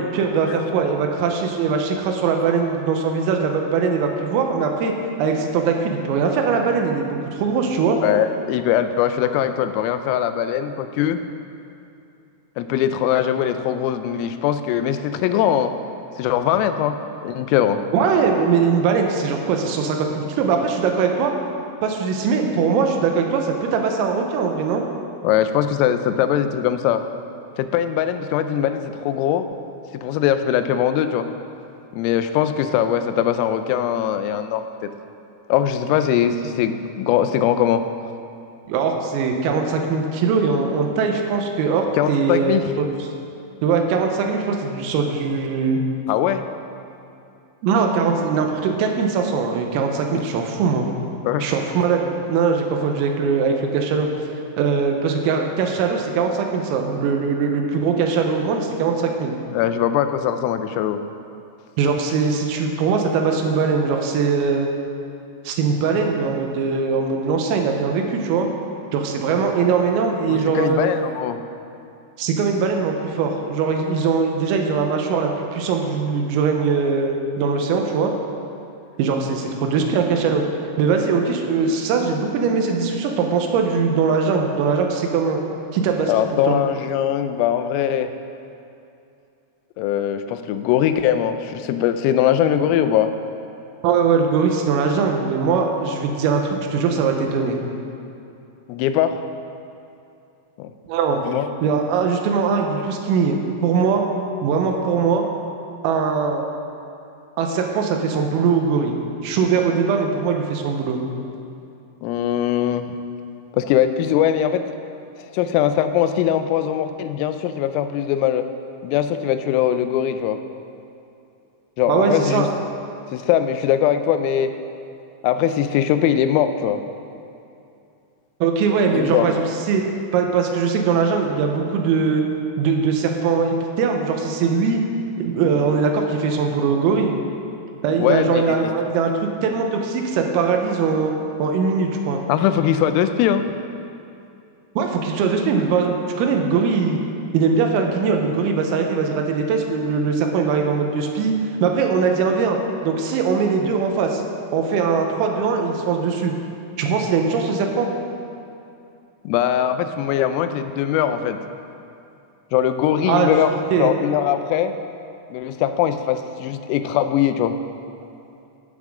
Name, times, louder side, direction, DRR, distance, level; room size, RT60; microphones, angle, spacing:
voice 1, 0.0-4.9 5.2-8.0 17.9-21.3 21.8-24.8 38.7-42.6 42.9-43.0 43.6-45.8 47.6-50.9 51.4-54.3 54.6-59.4 61.8-64.7 65.5-68.5 68.9-70.9 72.2-78.1 79.0-80.4 80.8-85.4 85.7-86.1 86.5-86.6 93.8-97.6 100.9-101.2 101.6-104.0 104.4-105.2 105.8-106.4 107.4-109.0 109.2-111.0 121.9-122.5 128.4-129.8 130.1-132.2 132.6-134.8 135.2-137.1 137.8-141.1 141.4-142.2 144.8-147.0 147.3-152.6 152.8-154.2 154.5-156.3 156.8-157.9 163.1-163.4 163.7-163.9, right 5 dB, 90° right, 3 dB, 3.8 m, -21 dB
voice 2, 8.0-11.2 12.6-15.7 16.2-17.8 25.2-27.0 27.6-29.5 29.9-31.3 31.9-34.6 35.5-37.8 42.0-42.6 46.1-46.4 51.3-51.5 59.5-61.0 70.3-71.4 86.1-88.1 89.8-93.1 98.7-99.2 100.6-100.7 101.3-101.5 112.0-112.9 113.5-114.7 115.3-118.5 118.8-120.4 121.8-122.5 123.1-124.6 125.2-126.8 128.9-129.3 138.0-138.8 142.3-143.5 159.3-161.4 162.5-164.8 165.3-167.6, left 10 dB, 90° left, 9 dB, 3.3 m, -21 dB
16.0 x 11.5 x 3.8 m, 2.6 s
omnidirectional pair, 5.9 m